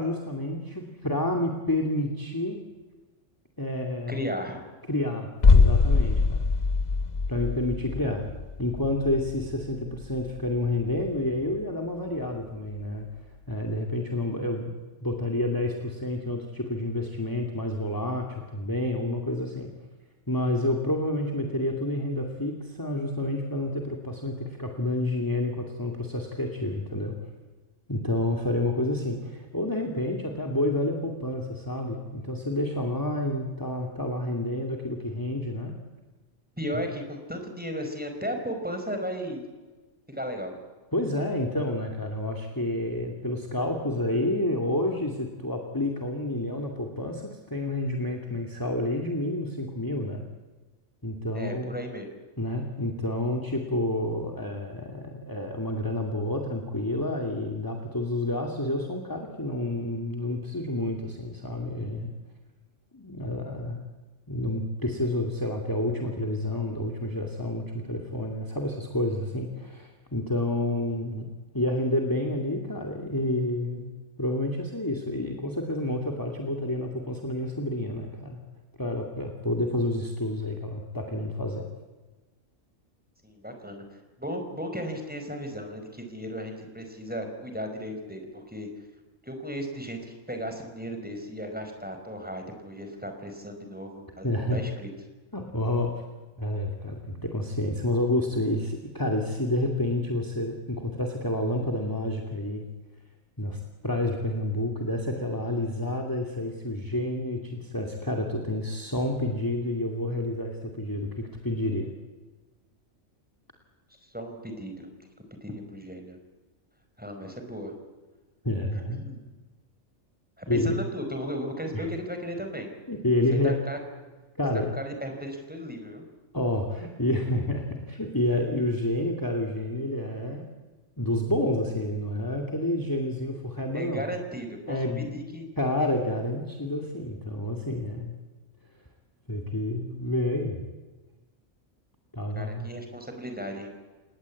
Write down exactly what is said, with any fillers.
justamente para me permitir é, criar. Criar, exatamente, para me permitir criar. Enquanto esses sessenta por cento ficariam rendendo, e aí eu ia dar uma variada também, né? É, de repente eu, não, eu botaria dez por cento em outro tipo de investimento mais volátil também, alguma coisa assim. Mas eu provavelmente meteria tudo em renda fixa justamente para não ter preocupação em ter que ficar cuidando de dinheiro enquanto estou no processo criativo, entendeu? Então eu faria uma coisa assim. Ou de repente até boa e velha poupança, sabe? Então você deixa lá e tá, tá lá rendendo aquilo que rende, né? Pior é que com tanto dinheiro assim, até a poupança vai ficar legal. Pois é, então, né, cara? Eu acho que pelos cálculos aí, hoje, se tu aplica um milhão na poupança, tu tem um rendimento mensal ali de mínimo cinco mil, né? Então, é, por aí mesmo. Né? Então, tipo, é, é uma grana boa, tranquila e dá para todos os gastos. Eu sou um cara que não, não preciso de muito, assim, sabe? É, não preciso, sei lá, ter a última televisão, da última geração, o último telefone, sabe? Essas coisas, assim. Então, ia render bem ali, cara, e provavelmente ia ser isso. E com certeza uma outra parte eu botaria na poupança da minha sobrinha, né, cara? Pra, pra poder fazer os estudos aí que ela tá querendo fazer. Sim, bacana. Bom, bom que a gente tem essa visão, né, de que dinheiro a gente precisa cuidar direito dele, porque eu conheço de gente que pegasse um dinheiro desse e ia gastar, torrar, e depois ia ficar precisando de novo, caso não tá escrito. Ah, bom. É, cara, tem que ter consciência. Mas, Augusto, e, cara, se de repente você encontrasse aquela lâmpada mágica aí nas praias de Pernambuco e desse aquela alisada e saísse o gênio e te dissesse, cara, tu tem só um pedido e eu vou realizar esse teu pedido, o que que tu pediria? Só um pedido? O que que eu pediria pro gênio? Ah, mas essa é boa. É. Pensando na tua, então eu quero saber o que ele vai querer também. Ele... Você tá com cara, cara... Você tá com cara de pergunta de estudo livre, viu? Ó, oh, e, e, e o gênio, cara, o gênio ele é dos bons, assim, ele não é aquele gêniozinho forreba, é não. Garantido, posso é, pedir que... Cara, garantido, assim, então, assim, é, tem que ver, tá, cara, que responsabilidade, hein?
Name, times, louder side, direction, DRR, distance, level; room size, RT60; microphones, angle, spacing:
voice 1, 0.0-2.6 3.6-4.2 4.9-6.5 7.3-8.3 8.6-13.1 13.5-14.7 15.0-19.7 20.3-27.2 27.9-35.8 40.9-50.2 51.0-51.7 52.4-62.1 62.9-63.9 64.3-71.3 71.5-73.9 74.2-78.4 78.8-81.7 94.2-94.6 95.3-95.9 96.4-102.7 103.4-111.9 118.4-119.0 120.5-120.7 121.7-121.9 122.9-123.6 124.4-124.7 126.3-130.5 131.0-134.1 134.7-135.2 135.6-138.2 139.3-140.6 142.1-142.7, left 1 dB, 15° left, 2 dB, 2.6 m, -29 dB
voice 2, 4.1-4.6 36.6-39.4 40.1-40.5 51.3-52.1 83.2-83.8 84.2-88.7 89.3-90.0 90.3-94.9 114.1-114.9 115.4-116.2 117.0-117.7 119.0-119.2 120.4-122.7 123.3-123.8 124.8-126.0 133.7-135.4 142.3-143.7, equal, 5° right, 4 dB, 4.7 m, -35 dB
sound 1, 5.4-11.2 11.4-11.5, left 4 dB, 40° left, 0.9 m, -23 dB
29.0 x 19.0 x 8.5 m, 1.2 s
omnidirectional pair, 1.4 m